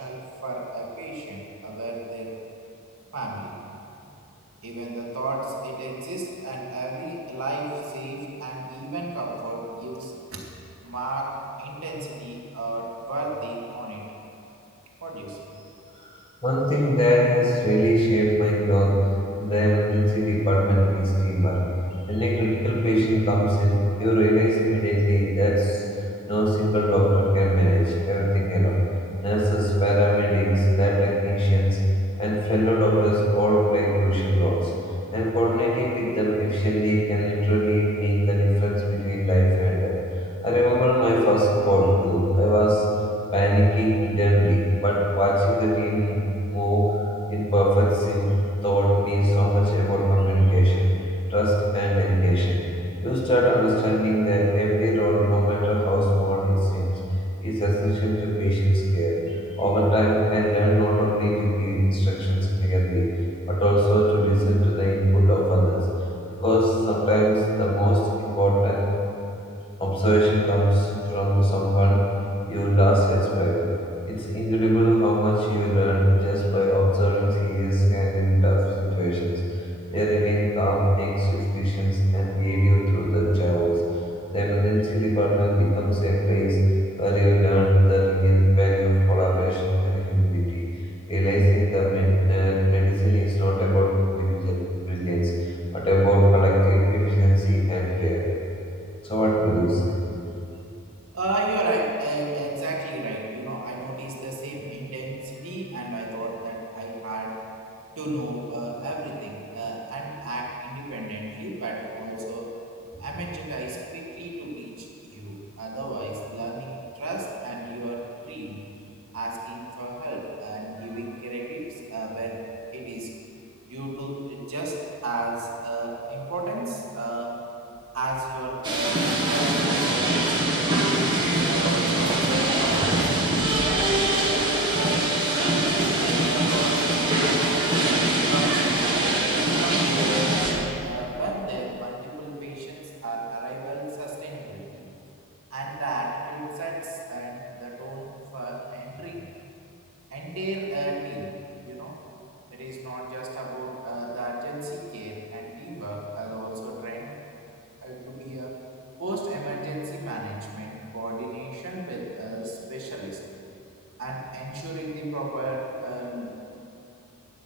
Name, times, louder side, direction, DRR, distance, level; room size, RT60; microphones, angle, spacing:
voice 1, 0.0-2.3 3.1-3.6 4.6-10.4 10.8-14.0 15.0-15.7 101.1-107.4 108.0-112.5 113.0-118.7 119.1-122.4 122.7-123.1 123.6-127.4 127.9-130.4 131.5-135.1 136.0-137.8 138.3-138.6 139.0-144.9 145.5-148.1 148.3-149.3 150.1-152.0 152.5-157.2 157.8-158.6 159.0-163.2 164.0-166.3, right 2 dB, 80° right, -2 dB, 1.9 m, -33 dB
voice 2, 16.4-19.0 19.4-21.7 22.1-25.8 26.3-28.8 29.2-31.8 32.2-34.7 35.1-40.0 40.4-42.9 43.3-46.2 46.5-47.0 47.3-48.3 48.6-50.9 51.3-52.7 53.0-57.0 57.4-63.1 63.5-65.9 66.4-68.9 69.8-72.0 72.5-73.6 74.1-79.4 79.9-83.8 84.3-86.6 87.0-90.6 91.1-95.3 95.7-98.2 99.0-99.9, equal, 25° left, -2 dB, 1.8 m, -21 dB
sound 1, 128.6-140.5, right 1 dB, 20° right, 1.8 m, -23 dB
12.0 x 9.5 x 5.8 m, 2.8 s
head